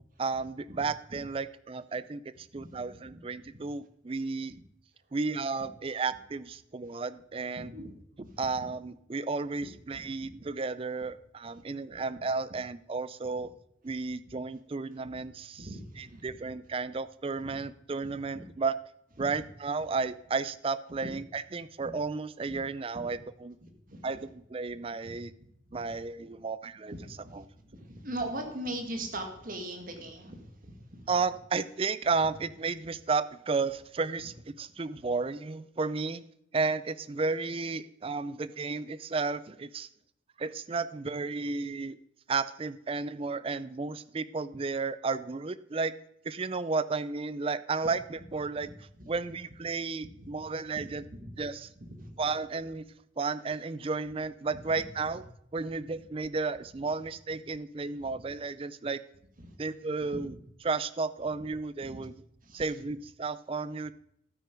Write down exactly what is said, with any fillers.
Um, b- back then, like uh, I think it's two thousand twenty-two. We we have a active squad, and um, we always play together um, in an M L, and also we join tournaments in different kind of tournament tournaments. But right now, I I stopped playing. I think for almost a year now, I don't I don't play my my Mobile Legends at all. No, what made you stop playing the game? Um, I think um it made me stop because first it's too boring for me, and it's very um the game itself it's it's not very active anymore, and most people there are rude. Like, if you know what I mean, like unlike before, like when we play Mobile Legends, just fun and fun and enjoyment. But right now, when you just made a small mistake in playing Mobile Legends, like they will trash talk on you. They will say weak stuff on you.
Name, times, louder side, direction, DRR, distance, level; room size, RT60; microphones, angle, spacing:
voice 1, 0.2-4.6 5.1-7.8 8.4-13.5 13.8-18.8 19.2-23.6 24.0-25.3 25.7-27.5 31.1-36.2 36.5-39.9 40.4-42.0 42.3-45.9 46.2-51.1 51.4-51.7 52.2-52.9 53.2-55.3 55.5-59.0 59.6-62.1 62.5-63.9, right 4 dB, 30° right, 15 dB, 0.4 m, -33 dB
voice 2, 2.5-2.8 7.5-7.8 9.9-10.3 15.6-16.0 22.5-22.6 23.9-24.0 25.1-25.2 26.9-27.4 27.7-30.4 30.6-31.0 50.8-50.9 51.2-51.3 60.1-60.2 61.8-62.0 62.5-62.6, right 1 dB, 50° right, 4 dB, 2.0 m, -39 dB
12.5 x 9.1 x 5.2 m, 0.75 s
head